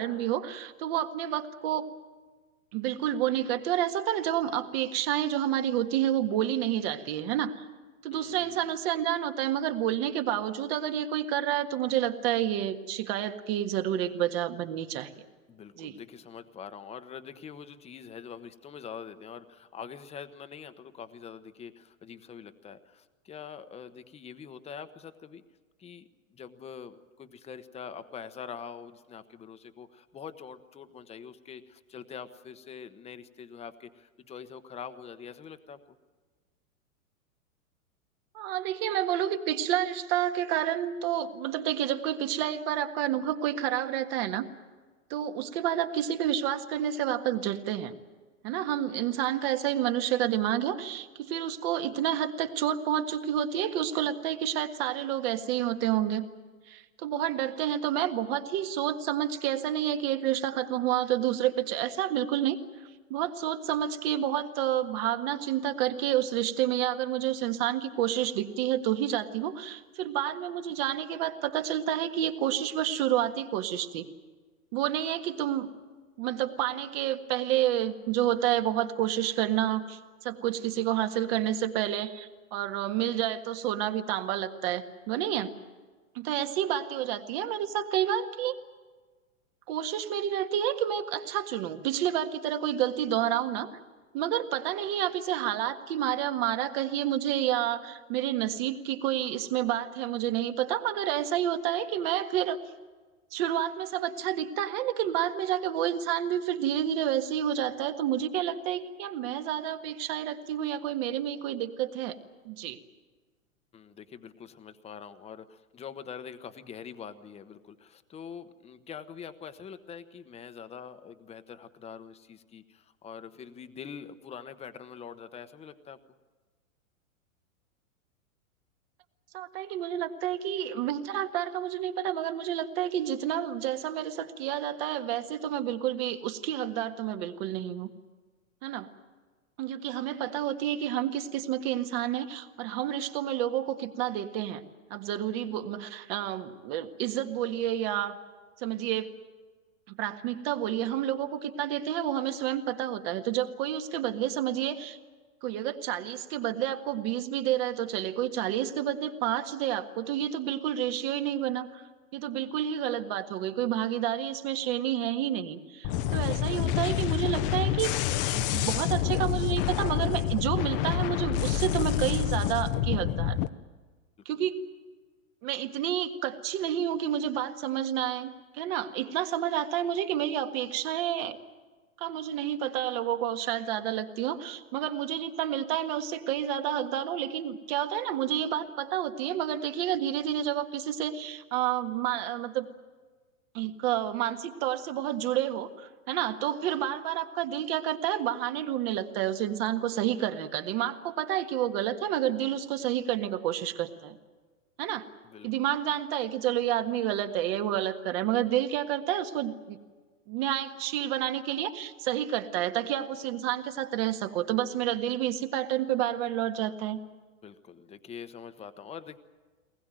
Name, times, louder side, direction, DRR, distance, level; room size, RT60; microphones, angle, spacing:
voice 1, 0.0-1.9 2.7-7.6 8.0-15.1 15.8-15.9 38.3-44.5 45.1-47.9 48.4-56.2 56.7-62.6 63.1-74.1 74.7-75.7 76.2-85.5 86.2-88.5 89.7-93.7 94.1-102.6 103.3-112.2 112.5-112.8 129.3-137.9 138.6-138.9 139.6-144.6 144.9-148.2 148.6-149.1 149.9-155.0 155.4-161.8 162.1-167.9 168.3-173.4 174.3-174.6 175.4-181.4 182.0-192.7 193.5-204.2 204.8-205.1 205.4-209.8 210.3-217.0, right 11 dB, 45° right, 7 dB, 1.7 m, -29 dB
voice 2, 8.1-8.7 15.5-25.4 25.8-35.8 113.7-126.0 205.2-205.5 206.5-206.8 217.4-219.2, left 7 dB, 15° left, 11 dB, 1.0 m, -44 dB
sound 1, 165.8-173.5, left 12 dB, 40° left, 0.8 m, -28 dB
23.0 x 20.0 x 9.1 m, 1.4 s
hypercardioid pair, 120°, 41 cm